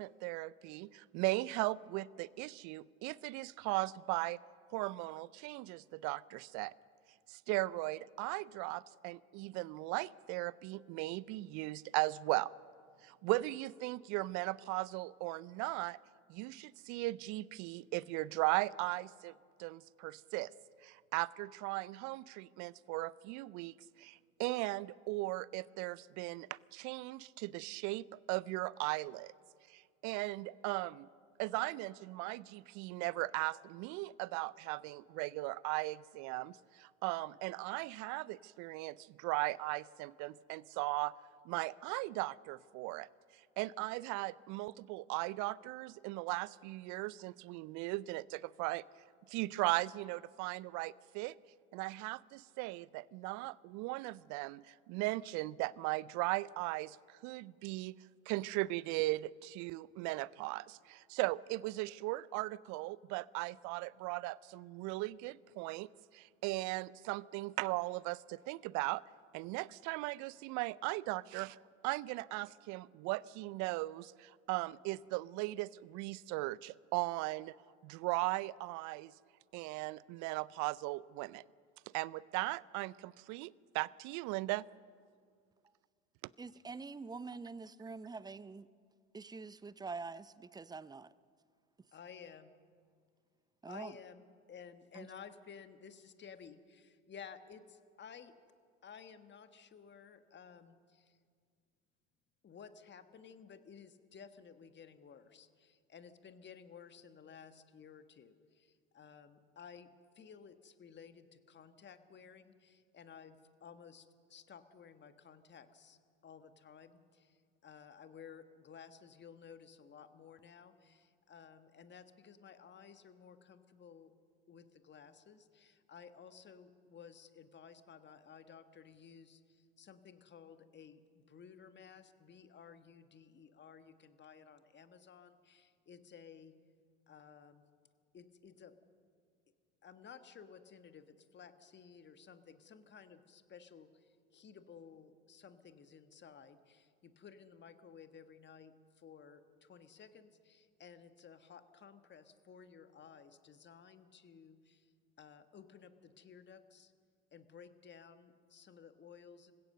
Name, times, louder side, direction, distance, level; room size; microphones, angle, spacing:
voice 1, 0.0-4.4 4.7-6.7 7.3-12.5 13.0-16.0 16.3-19.3 19.6-20.5 20.8-29.3 29.7-31.1 31.4-41.1 41.5-43.1 43.6-48.8 49.3-51.4 51.7-57.0 57.2-57.9 58.3-65.9 66.1-69.0 69.3-71.6 71.8-77.5 77.8-79.1 79.5-81.4 81.9-84.7, right 20 dB, 50° right, 0.6 m, -38 dB
voice 2, 86.4-88.7 89.1-91.1 93.6-93.9 94.9-95.1, right 4 dB, 10° right, 0.6 m, -45 dB
voice 3, 91.9-92.5 93.6-98.3 98.8-101.2 102.4-124.1 124.5-136.5 137.1-137.6 138.1-138.8 139.8-154.9 155.2-156.9 157.3-159.5, left 7 dB, 30° left, 1.5 m, -55 dB
26.0 x 16.5 x 6.7 m
hypercardioid pair, 75°, 37 cm